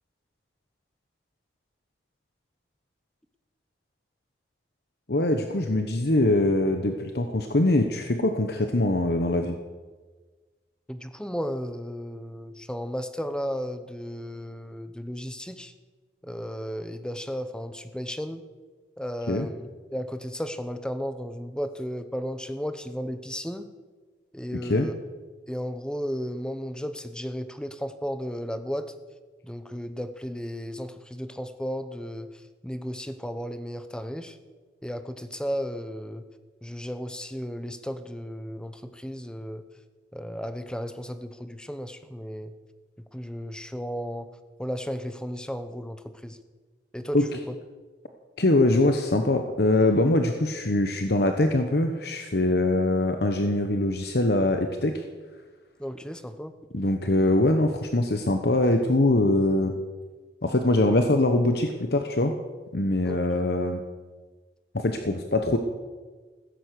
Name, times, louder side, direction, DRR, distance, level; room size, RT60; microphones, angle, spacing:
voice 1, 5.1-9.5 19.3-19.5 24.6-24.9 47.1-47.2 48.4-55.0 56.7-59.7 60.4-62.3 62.7-63.8 64.7-65.6, left 2 dB, 60° left, 5 dB, 1.0 m, -23 dB
voice 2, 10.9-15.7 16.2-18.4 19.0-23.7 24.3-24.9 25.5-28.9 29.4-32.3 32.6-34.4 34.8-36.2 36.6-39.6 40.1-42.5 43.1-44.3 44.6-46.4 46.9-47.2 47.5-47.6 55.8-56.5 63.0-63.2, equal, 5° left, 10 dB, 0.8 m, -34 dB
15.5 x 14.0 x 6.7 m, 1.4 s
head